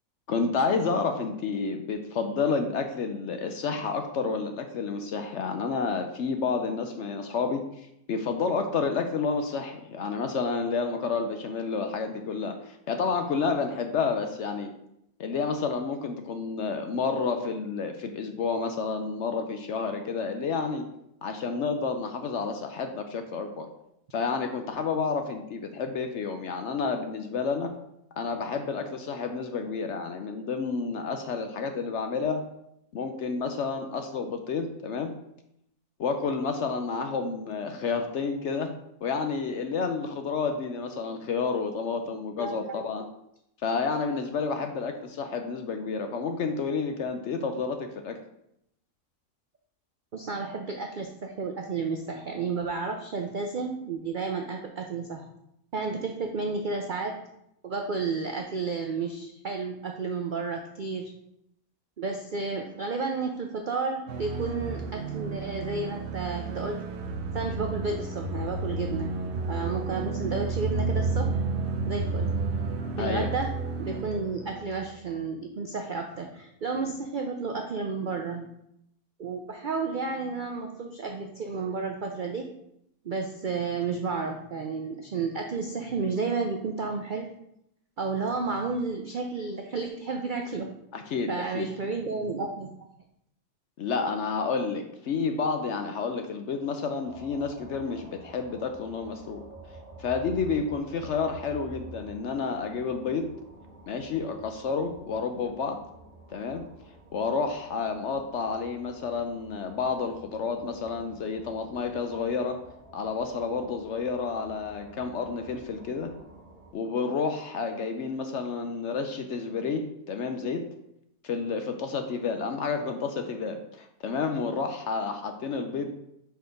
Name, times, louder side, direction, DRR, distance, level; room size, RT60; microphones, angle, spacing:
voice 1, 0.3-14.7 15.2-20.8 21.2-23.7 24.1-27.7 28.2-32.4 32.9-35.1 36.0-38.7 39.0-43.0 43.6-48.2 73.0-73.3 90.9-91.7 93.8-99.4 100.0-103.3 103.9-105.8 106.3-106.6 107.1-112.6 112.9-116.1 116.7-120.6 121.2-125.9, left 5 dB, 65° left, 6 dB, 0.7 m, -30 dB
voice 2, 42.4-42.8 50.1-55.3 55.7-57.2 57.6-61.1 62.0-66.8 67.3-69.1 69.5-71.4 71.8-72.3 73.0-78.5 79.2-82.4 83.0-87.3 88.0-90.7 91.3-92.7, right 4 dB, 75° right, 3 dB, 0.4 m, -32 dB
sound 1, 64.1-74.8, right 3 dB, 60° right, 0.8 m, -31 dB
sound 2, 97.0-116.7, right 2 dB, 30° right, 1.0 m, -50 dB
5.2 x 4.5 x 5.1 m, 0.78 s
omnidirectional pair, 1.6 m